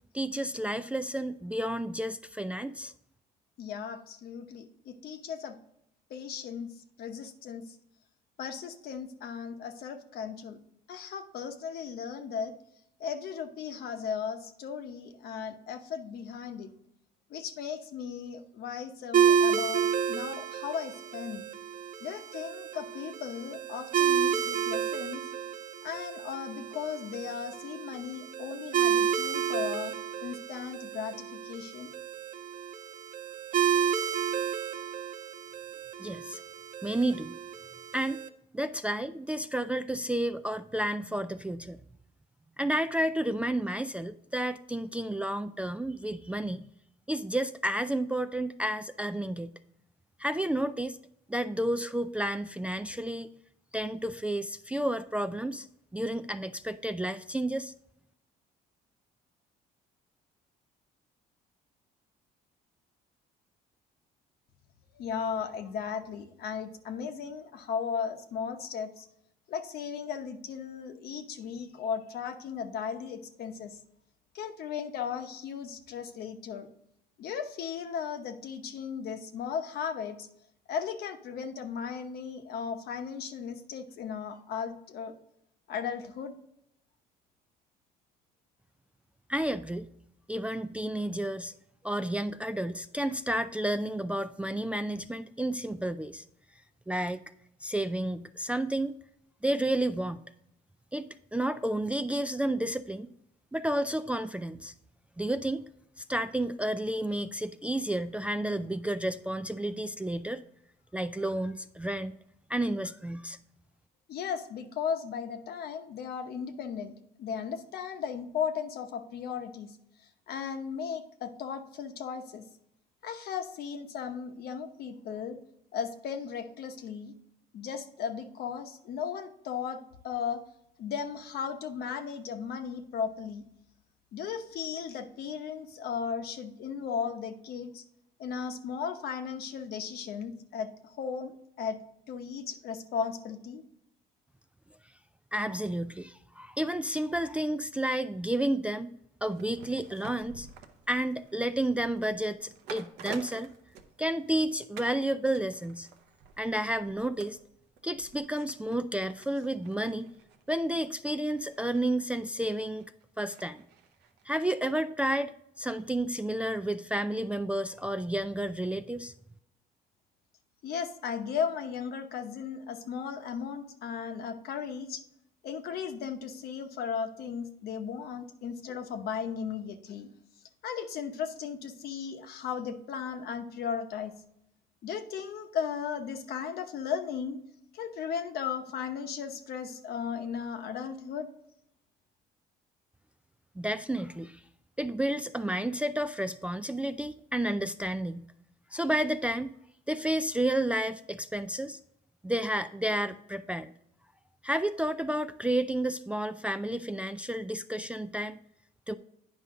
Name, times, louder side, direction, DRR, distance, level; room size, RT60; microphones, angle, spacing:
voice 1, 0.1-2.9 36.0-36.4 36.8-37.4 37.9-38.2 38.5-41.8 42.6-46.6 47.1-49.5 50.2-51.0 51.3-53.3 53.7-55.7 55.9-57.7 89.3-89.9 90.3-91.5 91.8-96.2 96.9-97.2 97.6-99.0 99.4-100.2 100.9-103.1 103.5-104.7 105.2-105.6 106.1-110.4 110.9-112.1 112.5-113.4 145.3-148.9 149.2-150.5 150.9-153.5 154.0-155.9 156.4-157.4 157.8-160.1 160.5-162.9 163.2-163.6 164.3-169.1 193.6-194.4 194.8-198.3 198.7-199.5 199.9-201.8 202.2-203.7 204.4-208.4 208.9-209.0, right 1 dB, 5° right, 9 dB, 0.3 m, -31 dB
voice 2, 3.6-5.6 6.1-6.7 7.0-7.7 8.4-10.6 10.9-12.5 13.0-16.7 17.3-21.5 22.0-25.3 25.8-30.0 30.2-31.9 64.9-69.1 69.5-73.8 74.3-76.7 77.2-80.3 80.7-85.1 85.7-86.3 114.1-119.8 120.3-122.4 123.0-125.4 125.7-127.1 127.5-130.4 130.8-133.4 134.1-137.8 138.2-141.8 142.1-143.6 170.6-175.0 175.4-180.1 180.6-184.1 184.8-187.4 187.7-191.3, left 7 dB, 65° left, 7 dB, 1.0 m, -36 dB
sound 1, 19.1-38.3, right 8 dB, 50° right, 0.6 m, -31 dB
sound 2, 149.2-154.4 154.8-155.0 155.3-164.5 164.8-164.9, right 7 dB, 90° right, 0.9 m, -50 dB
9.6 x 5.5 x 3.7 m, 0.77 s
cardioid pair, 110°, 17 cm